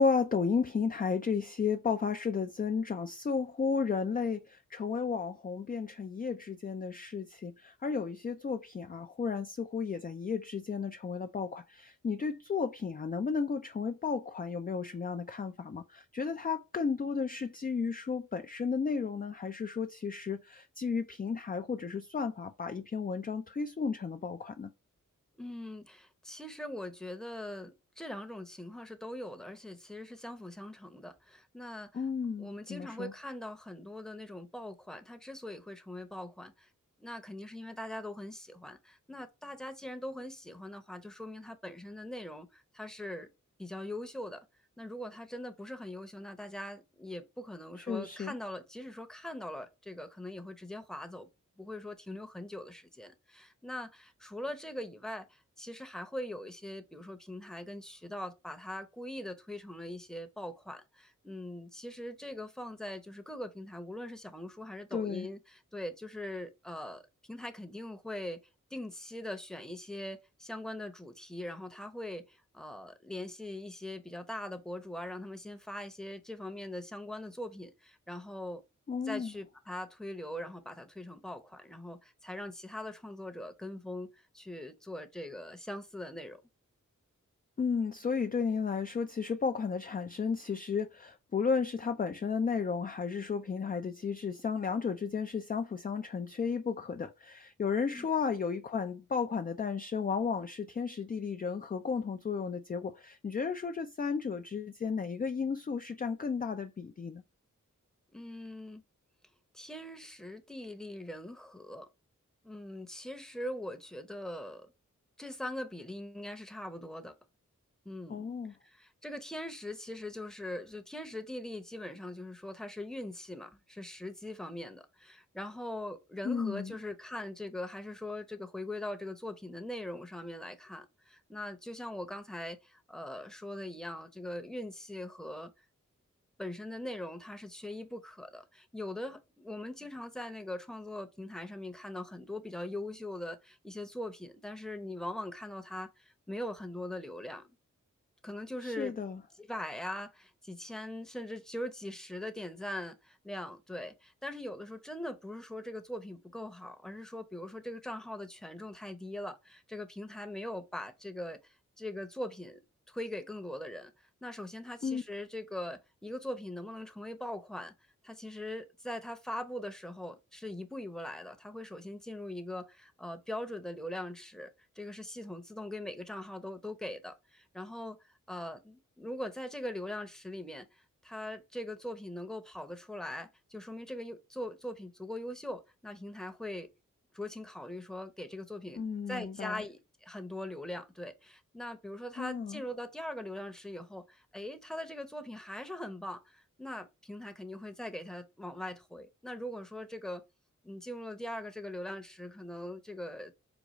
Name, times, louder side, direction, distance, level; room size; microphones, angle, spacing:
voice 1, 0.0-24.7 31.9-33.1 47.9-48.3 64.9-65.3 78.9-79.3 87.6-107.2 118.1-118.5 126.2-126.7 148.6-149.2 164.8-165.0 188.8-189.6 192.2-192.6, left 5 dB, 30° left, 0.3 m, -33 dB
voice 2, 25.4-32.0 32.4-36.7 37.0-43.3 43.6-44.4 44.8-51.3 51.6-67.0 67.3-68.4 68.7-78.6 79.0-86.4 97.9-98.1 108.1-108.8 109.5-111.9 112.4-114.7 115.2-117.1 117.8-118.3 118.6-135.5 136.4-147.5 148.2-148.9 149.4-162.6 162.9-163.9 164.2-167.7 168.0-174.5 174.8-186.7 187.1-188.8 189.1-200.2 200.6-203.3, left 1 dB, ahead, 0.7 m, -41 dB
5.0 x 2.3 x 3.1 m
cardioid pair, 40°, 32 cm